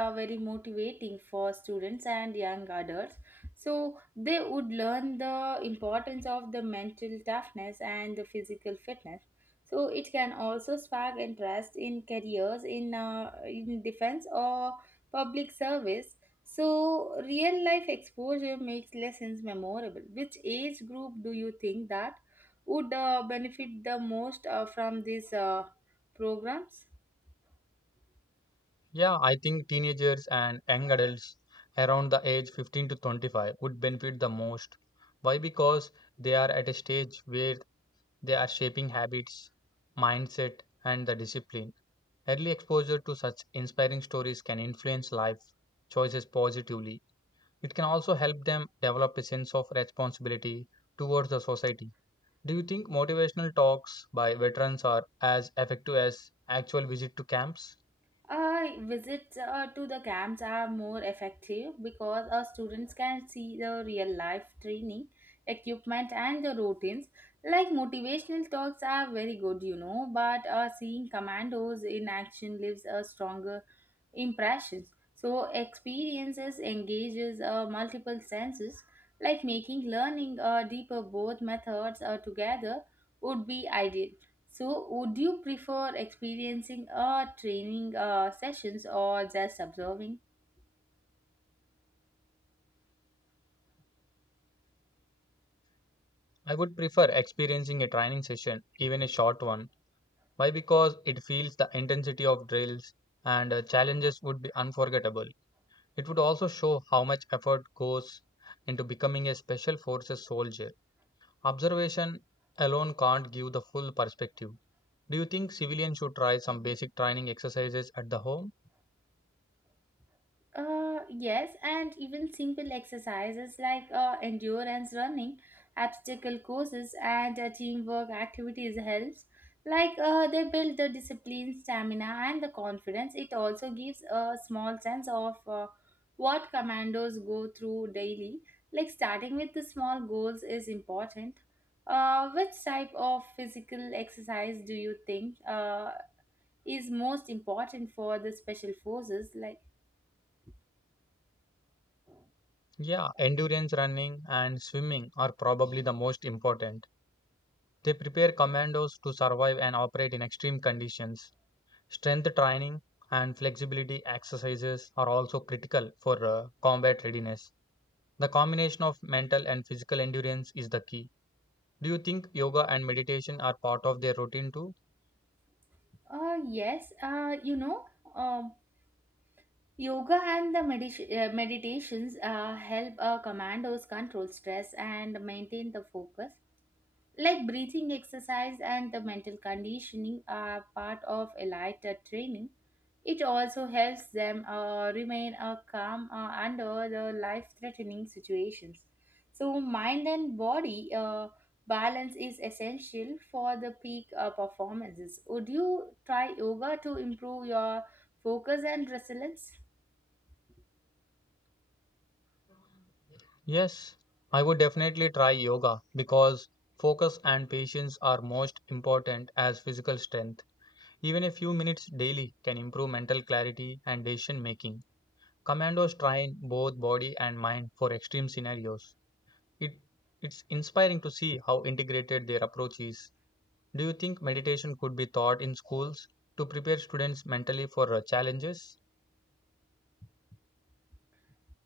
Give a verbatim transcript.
uh, very motivating for students and young adults. So they would learn the importance of the mental toughness and the physical fitness. So it can also spark interest in careers in uh, in defense or public service. So real life exposure makes lessons memorable. Which age group do you think that would uh, benefit the most uh, from these uh, programs? Yeah, I think teenagers and young adults around the age fifteen to twenty-five would benefit the most. Why? Because they are at a stage where they are shaping habits, mindset, and the discipline. Early exposure to such inspiring stories can influence life choices positively. It can also help them develop a sense of responsibility towards the society. Do you think motivational talks by veterans are as effective as actual visit to camps? Uh, visits uh, to the camps are more effective because our students can see the real life training, equipment, and the routines. Like motivational talks are very good, you know, but uh, seeing commandos in action leaves a stronger impressions. So experiences engages uh, multiple senses, like making learning uh, deeper. Both methods uh, together would be ideal. So, would you prefer experiencing a training uh, sessions or just observing? I would prefer experiencing a training session, even a short one. Why? Because it feels the intensity of drills and uh, challenges would be unforgettable. It would also show how much effort goes into becoming a special forces soldier. Observation alone can't give the full perspective. Do you think civilians should try some basic training exercises at the home? Uh, yes, and even simple exercises like uh, endurance running, obstacle courses, and uh, teamwork activities helps. Like uh, they build the discipline, stamina, and the confidence. It also gives a small sense of uh, what commandos go through daily. Like starting with the small goals is important. Uh, which type of physical exercise do you think uh, is most important for the special forces? Like Yeah, endurance running and swimming are probably the most important. They prepare commandos to survive and operate in extreme conditions. Strength training and flexibility exercises are also critical for uh, combat readiness. The combination of mental and physical endurance is the key. Do you think yoga and meditation are part of their routine too? Uh, yes, uh, you know, um, yoga and the medita- uh, meditations uh, help uh, commandos control stress and maintain the focus. Like breathing exercise and the mental conditioning are part of a lighter training. It also helps them uh, remain uh, calm uh, under the life-threatening situations. So, mind and body uh, balance is essential for the peak uh, performances. Would you try yoga to improve your focus and resilience? Yes, I would definitely try yoga because focus and patience are most important as physical strength. Even a few minutes daily can improve mental clarity and decision making. Commandos train both body and mind for extreme scenarios. It, it's inspiring to see how integrated their approach is. Do you think meditation could be taught in schools to prepare students mentally for uh, challenges?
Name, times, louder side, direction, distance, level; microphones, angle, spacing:
voice 1, 0.0-9.2 9.7-14.9 15.1-16.1 16.6-25.7 26.2-26.7 58.3-73.6 74.1-74.9 75.2-78.8 79.2-82.8 83.2-84.2 84.5-90.2 120.5-129.2 129.7-135.8 136.2-138.4 138.7-141.3 141.9-146.1 146.7-149.6 152.1-152.2 176.1-178.5 179.8-186.3 187.2-192.5 193.0-198.8 199.4-201.3 201.7-209.4, right 1 dB, 10° right, 2.3 m, -34 dB
voice 2, 28.9-34.7 35.2-35.9 36.2-37.6 38.2-39.5 40.0-40.6 40.8-41.7 42.3-45.4 45.9-47.0 47.6-50.7 51.0-51.9 52.4-57.7 96.5-99.7 100.4-102.8 103.2-105.3 106.0-108.2 108.5-110.7 111.4-112.2 112.6-114.6 115.1-118.5 152.8-156.8 157.8-161.3 162.0-162.8 163.1-167.5 168.2-171.1 171.8-174.7 213.5-213.9 214.3-216.5 216.8-220.4 220.8-224.8 225.5-228.8 229.6-229.8 230.2-233.1 233.7-236.1 236.4-238.7, left 2 dB, 20° left, 5.2 m, -30 dB
head